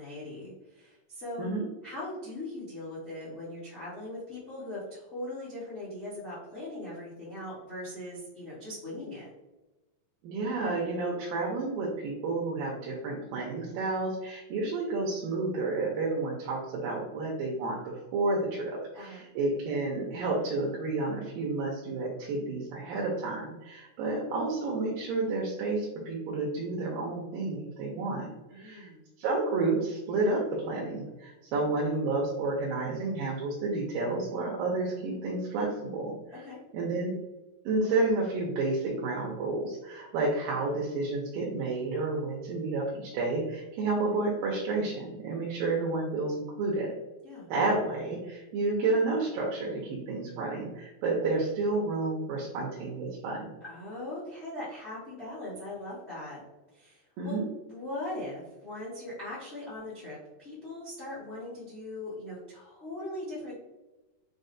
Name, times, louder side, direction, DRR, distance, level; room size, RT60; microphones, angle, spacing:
voice 1, 0.0-1.5 1.8-9.3 18.9-19.2 28.5-29.0 36.5-36.6 47.2-47.5 53.6-56.4 56.7-57.4 57.6-63.5, left 1 dB, 70° left, -9 dB, 0.6 m, -40 dB
voice 2, 10.2-28.9 29.2-36.4 36.7-37.1 37.7-47.0 47.5-53.5 57.2-57.4, right 3 dB, 85° right, -3 dB, 2.4 m, -30 dB
6.1 x 2.0 x 2.6 m, 1.1 s
omnidirectional pair, 3.9 m